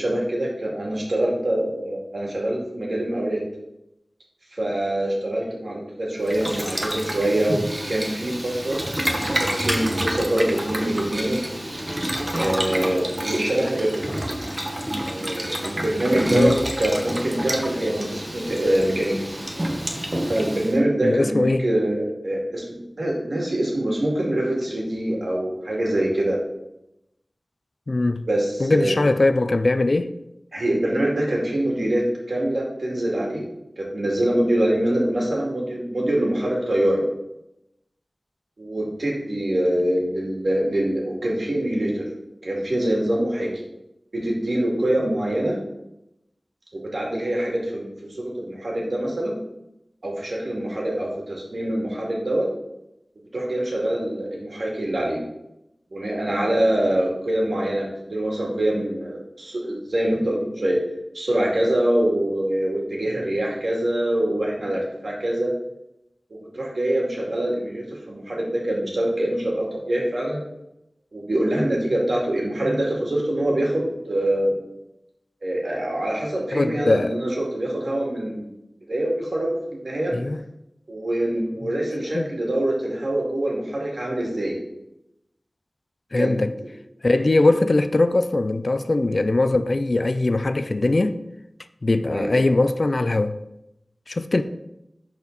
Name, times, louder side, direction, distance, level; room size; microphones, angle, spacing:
voice 1, 0.0-3.4 4.5-7.6 7.9-8.8 9.4-11.4 12.3-14.0 15.0-16.5 16.8-19.3 20.3-26.4 28.3-28.9 30.5-33.4 33.8-37.0 38.6-42.0 42.4-43.5 44.1-45.6 46.7-47.9 48.2-49.3 50.0-52.5 53.3-55.2 55.9-60.8 61.1-65.5 66.3-70.4 71.1-74.5 75.4-78.5 78.9-80.1 80.9-84.5 86.2-86.4 92.0-92.3, right 1 dB, 65° right, 2.4 m, -24 dB
Boiling, 6.2-20.8, right 1 dB, 25° right, 1.2 m, -29 dB
voice 2, 21.0-21.6 27.9-28.3 28.6-30.1 76.5-77.2 80.1-80.4 82.1-82.3 86.1-86.5 87.0-91.2 91.8-93.4 94.1-94.4, left 2 dB, 55° left, 0.4 m, -21 dB
11.0 x 4.4 x 4.0 m
wide cardioid pair, 55°, 0 cm